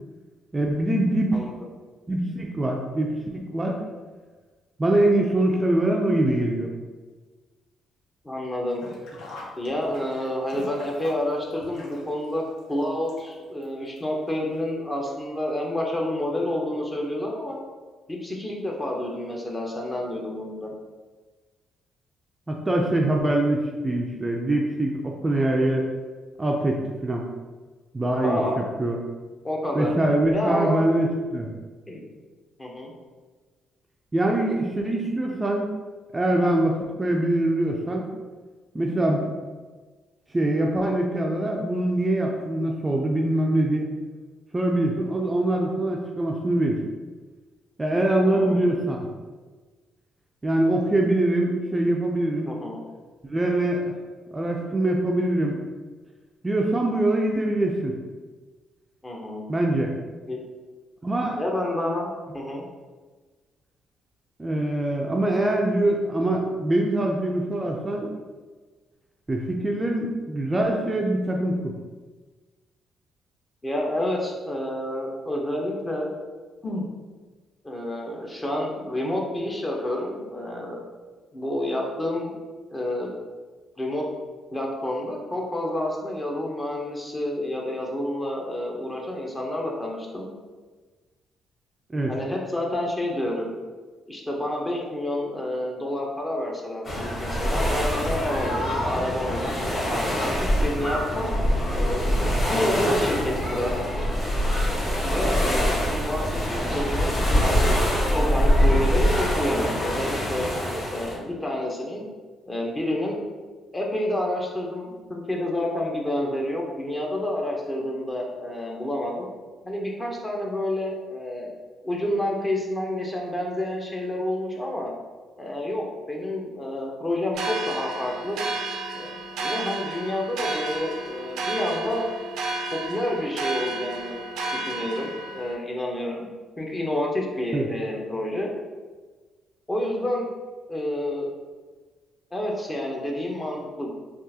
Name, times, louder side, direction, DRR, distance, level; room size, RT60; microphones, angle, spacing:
voice 1, 0.5-1.4 2.1-3.8 4.8-6.7 22.5-25.9 26.4-27.2 27.9-28.4 28.8-29.0 29.7-31.1 31.3-31.5 34.1-35.7 36.1-38.0 38.7-39.2 40.3-43.9 44.5-46.8 47.8-49.0 50.4-52.5 53.2-53.9 54.3-55.5 56.4-57.9 59.5-59.9 61.0-61.4 64.4-68.1 69.3-71.7 91.9-92.1 137.5-137.7, right 1 dB, 20° right, 0 dB, 0.4 m, -23 dB
voice 2, 8.2-8.8 9.6-12.4 12.7-17.6 18.1-20.7 28.2-28.6 29.4-29.9 30.3-30.8 31.9-32.1 32.6-32.9 48.2-48.6 52.5-52.8 59.0-59.5 60.3-60.4 61.4-62.7 73.6-76.1 76.6-76.9 77.6-80.8 81.3-82.4 82.7-83.1 83.8-84.1 84.5-90.3 92.1-93.5 94.1-101.3 101.7-102.2 102.5-103.9 105.0-110.5 110.9-112.1 112.5-113.2 113.7-119.3 119.6-121.5 121.8-124.9 125.4-128.5 128.9-132.1 132.7-134.2 134.7-136.3 136.6-138.5 139.7-140.3 140.7-141.3 142.3-143.9, left 1 dB, 20° left, -1 dB, 0.7 m, -29 dB
Sink (filling or washing), 8.7-13.6 14.0-14.1 15.1-15.2 15.5-15.6, left 2 dB, 85° left, 0.6 m, -43 dB
sound 1, 96.8-111.1, equal, 45° left, 1.2 m, -24 dB
sound 2, 127.3-135.5, right 2 dB, 85° right, 0.4 m, -32 dB
3.6 x 2.4 x 2.7 m, 1.3 s
cardioid pair, 90°, 0 cm